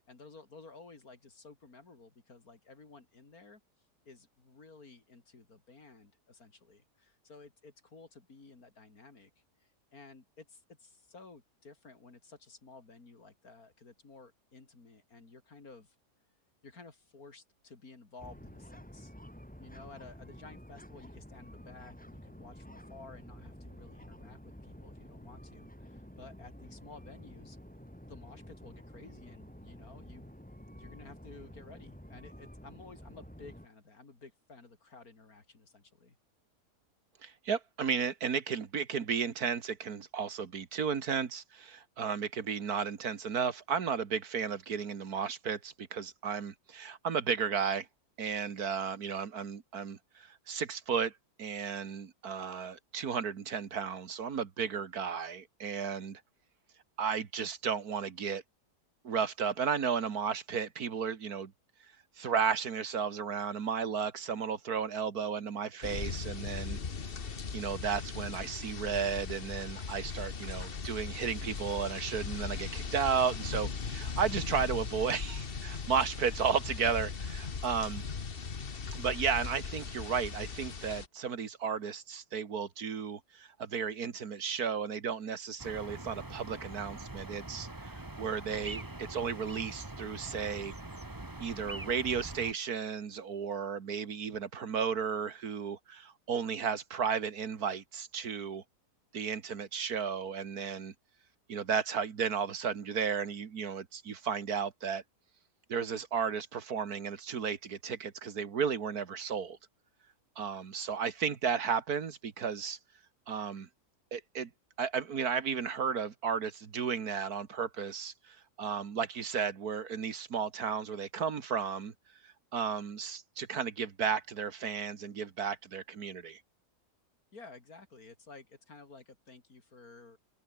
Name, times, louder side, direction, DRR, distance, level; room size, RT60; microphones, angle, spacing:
voice 1, 0.0-3.6 4.1-9.3 9.6-16.0 16.6-19.1 19.6-27.6 28.1-30.3 30.7-36.2 127.3-130.2, left 3 dB, 60° left, 3.9 m, -54 dB
sound 1, 18.2-33.7, equal, 5° left, 4.1 m, -50 dB
voice 2, 37.2-47.9 48.2-51.1 51.4-56.2 57.0-58.4 59.0-61.5 62.2-66.8 67.5-78.0 78.9-87.9 88.2-90.7 91.4-98.6 99.1-100.9 101.5-105.0 105.7-109.6 110.4-112.8 113.3-113.7 114.1-114.5 114.8-121.9 122.2-126.4, right 6 dB, 65° right, 2.0 m, -34 dB
sound 2, 65.8-81.1, left 5 dB, 35° left, 1.4 m, -38 dB
sound 3, 85.6-92.5, right 2 dB, 15° right, 1.5 m, -44 dB
open air
omnidirectional pair, 1.8 m